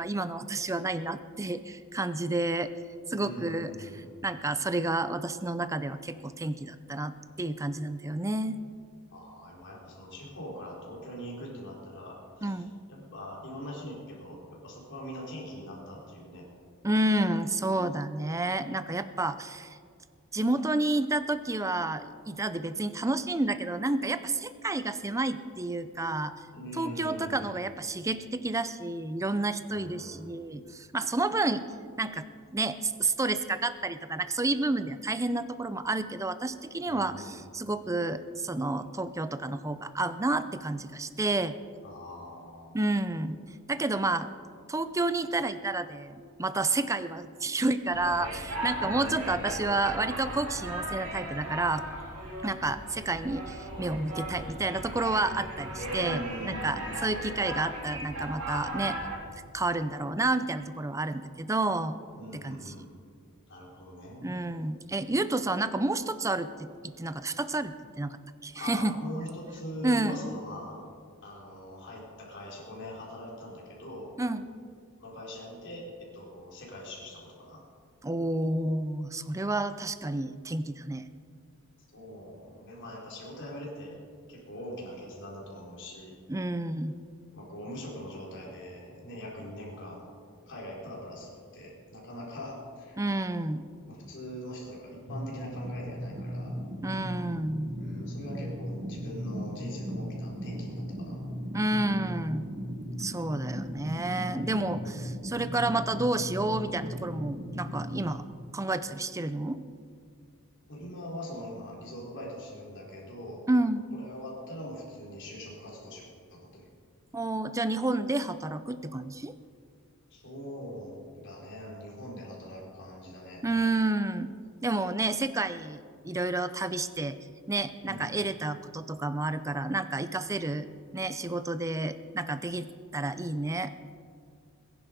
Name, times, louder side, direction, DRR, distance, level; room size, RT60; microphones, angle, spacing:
voice 1, 0.0-2.7 3.1-3.7 4.2-8.6 12.4-12.7 16.8-19.8 20.3-26.3 26.8-31.7 32.0-32.3 32.5-41.5 42.7-43.4 43.7-44.3 44.7-51.8 52.4-59.0 59.5-62.0 62.4-62.6 64.2-69.0 69.8-70.2 74.2-74.5 78.0-81.1 86.3-87.0 93.0-93.7 96.8-97.8 101.5-102.5 103.0-108.2 108.5-109.6 113.5-113.9 117.1-119.4 123.4-124.3 124.6-127.2 127.5-130.7 130.9-132.7 132.9-133.7, right 2 dB, 15° right, 13 dB, 0.5 m, -30 dB
voice 2, 3.1-4.1 9.1-14.4 14.6-16.4 26.5-27.5 29.7-30.3 36.8-37.4 41.8-42.8 48.8-49.4 56.0-56.9 62.1-62.8 63.5-64.4 68.6-70.8 71.2-74.1 75.0-77.6 81.9-84.0 84.3-86.1 87.3-90.0 90.5-93.0 93.8-96.5 97.7-101.2 104.4-104.9 110.7-113.4 113.9-116.6 120.1-123.4 127.8-128.1, equal, 55° left, -4 dB, 4.3 m, -42 dB
sound 1, 47.9-59.2, right 1 dB, 85° right, 3.6 m, -37 dB
sound 2, 95.1-108.1, equal, 35° right, 1.5 m, -37 dB
21.5 x 11.0 x 5.2 m, 2.2 s
head